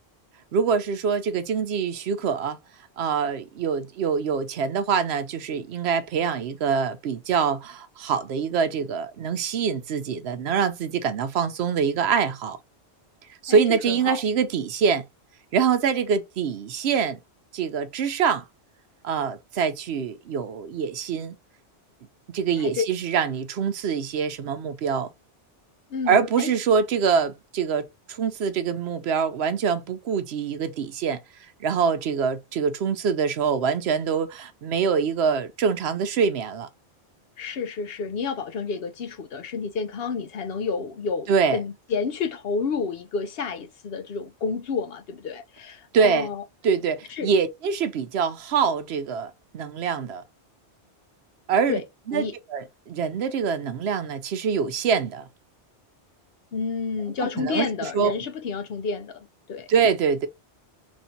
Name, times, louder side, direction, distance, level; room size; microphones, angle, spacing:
voice 1, 0.5-2.6 3.0-12.6 13.4-15.0 15.5-17.2 17.5-18.4 19.0-21.3 22.3-25.1 26.1-31.2 31.6-36.7 41.3-41.6 45.9-46.3 46.6-50.2 51.5-51.8 52.1-55.2 57.2-58.1 59.7-60.3, right 6 dB, 70° right, 0.8 m, -24 dB
voice 2, 13.5-14.2 22.6-22.8 25.9-26.5 37.4-46.4 47.1-47.3 51.7-51.8 52.1-52.3 56.5-59.2 59.5-59.7, left 5 dB, 65° left, 0.8 m, -30 dB
3.2 x 2.6 x 4.3 m
omnidirectional pair, 1.2 m